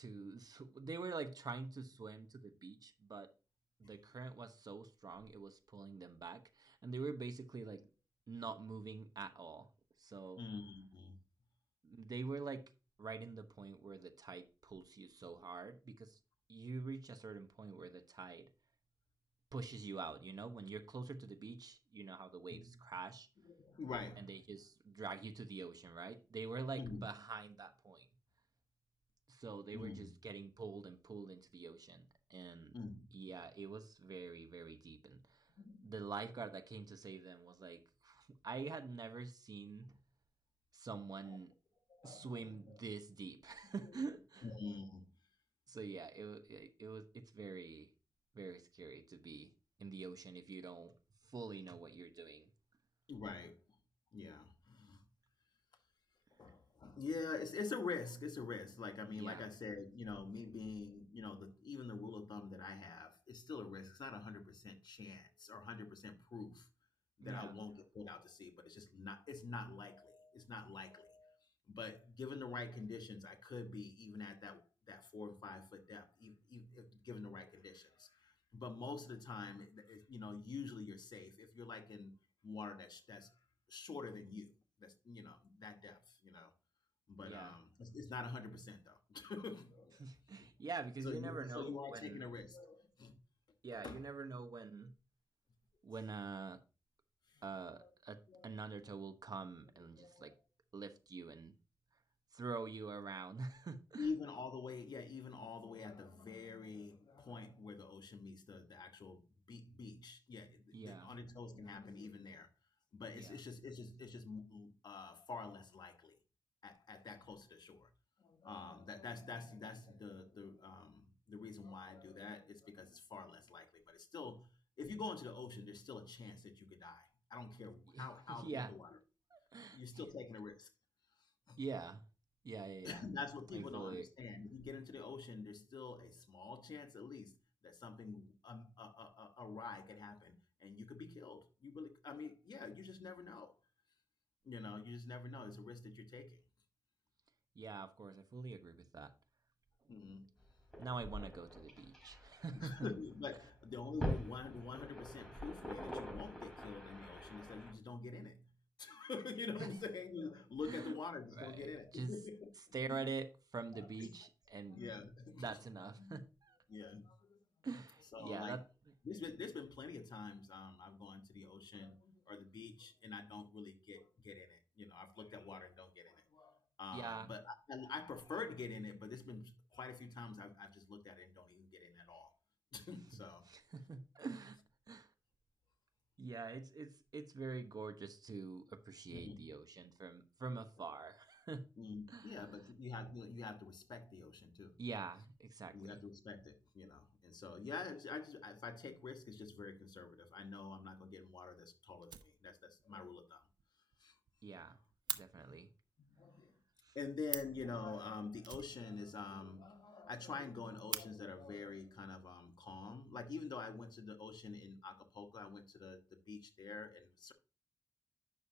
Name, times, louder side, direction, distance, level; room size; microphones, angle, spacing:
voice 1, 0.0-3.3 3.8-7.8 8.3-9.7 10.0-10.4 11.8-12.6 13.0-16.2 16.5-18.5 19.5-23.3 24.2-28.1 29.3-32.8 33.1-35.5 35.8-40.0 40.7-41.5 42.0-44.5 45.7-47.9 48.3-49.5 49.8-50.9 51.2-52.5 59.2-59.5 67.2-67.6 87.2-87.6 90.0-92.2 93.6-94.9 95.8-96.6 97.4-100.3 100.7-101.5 102.3-104.1 110.7-111.2 113.1-113.4 127.9-128.7 129.3-129.8 131.6-132.0 132.4-133.0 133.5-134.0 147.5-149.1 150.8-152.8 159.6-159.7 160.6-160.9 161.3-161.7 161.9-162.1 162.7-164.8 165.4-166.6 167.6-168.6 176.9-177.3 183.1-183.2 183.5-184.6 184.9-185.1 186.2-191.6 192.1-192.6 194.8-196.0 204.4-204.8 205.1-205.7 206.8-207.0, right 4 dB, 65° right, 1.0 m, -47 dB
voice 2, 10.4-11.2 22.5-22.8 23.4-24.4 26.8-27.0 29.7-30.1 32.7-33.4 35.6-35.9 41.3-41.4 41.9-42.6 44.4-45.1 53.1-53.6 54.1-55.1 56.4-66.7 67.2-71.4 71.7-82.1 82.4-83.3 83.7-84.5 84.8-86.5 87.1-90.1 90.4-90.5 91.0-93.1 93.7-94.0 97.3-97.4 97.8-97.9 98.3-98.4 100.0-100.3 104.0-112.5 112.9-116.1 116.6-117.9 118.2-129.0 129.7-130.7 131.5-131.6 132.8-137.3 137.6-143.5 144.4-146.4 149.9-150.3 152.5-162.5 162.9-163.1 163.7-164.2 164.7-166.2 166.7-167.4 168.1-168.6 169.0-182.3 182.7-183.5 189.1-189.5 191.8-194.8 195.7-203.5 204.0-204.2 206.1-206.5 206.9-217.3, left 4 dB, 80° left, 1.1 m, -48 dB
sound 1, 150.4-157.7, equal, 5° left, 3.9 m, -46 dB
Fire, 200.8-200.9 201.3-201.4 201.6-201.7 202.0-202.8 203.1-203.2 203.6-203.7 203.9-204.0 204.3-205.2 207.0-207.1 207.2-207.6 208.4-209.3 209.6-209.7 210.0-210.1 210.5-211.0 212.1-212.2 212.8-213.4, right 7 dB, 85° right, 0.6 m, -44 dB
9.6 x 6.4 x 2.7 m
cardioid pair, 55°, 7 cm